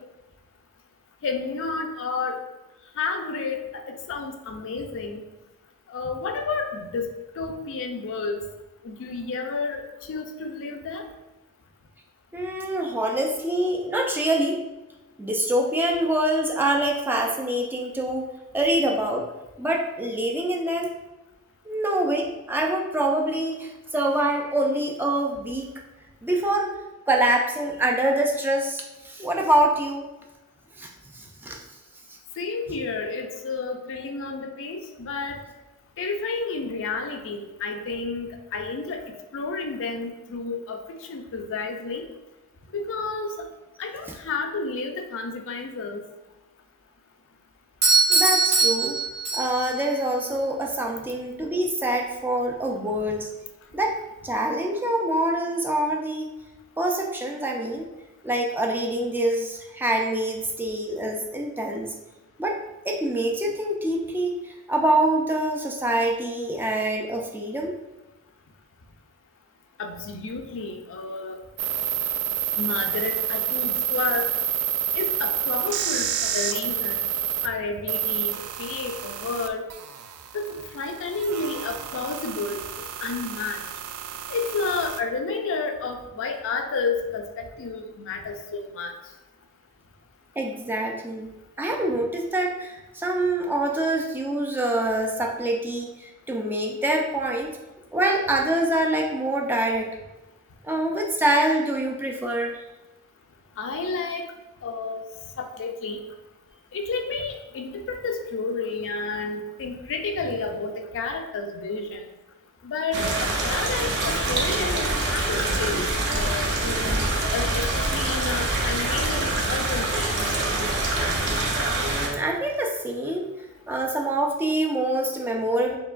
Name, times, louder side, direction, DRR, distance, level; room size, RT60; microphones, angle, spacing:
voice 1, 1.2-2.4 3.0-5.2 5.9-7.1 7.4-8.4 8.8-9.8 10.1-11.0 32.4-35.4 36.0-40.8 41.1-42.1 42.7-43.5 43.8-46.0 69.8-71.4 72.6-74.3 75.0-77.0 77.4-78.3 78.6-79.6 80.3-82.6 83.0-83.6 84.3-88.9 103.6-104.3 104.6-105.0 105.4-106.0 106.7-112.1 112.6-117.0 117.3-120.3, left 4 dB, 60° left, 5 dB, 0.4 m, -31 dB
voice 2, 12.3-14.6 15.2-18.3 18.5-19.3 19.6-20.9 21.7-25.7 26.2-26.7 27.1-30.1 30.8-30.9 31.1-31.6 34.6-34.7 48.1-49.0 49.3-53.3 53.7-54.0 54.2-56.3 56.8-57.9 58.2-61.9 62.4-62.6 62.9-67.7 90.4-91.3 91.6-97.6 97.9-99.9 100.6-102.6 121.8-123.3 123.7-125.8, right 1 dB, 10° right, 0 dB, 0.3 m, -25 dB
Doorbell, 47.8-49.8, right 4 dB, 30° right, 1.2 m, -21 dB
sound 1, 71.6-77.5 77.9-85.0, right 10 dB, 85° right, 0.3 m, -29 dB
sound 2, 112.9-122.1, right 2 dB, 55° right, 0.7 m, -25 dB
4.5 x 2.9 x 2.4 m, 1.1 s
head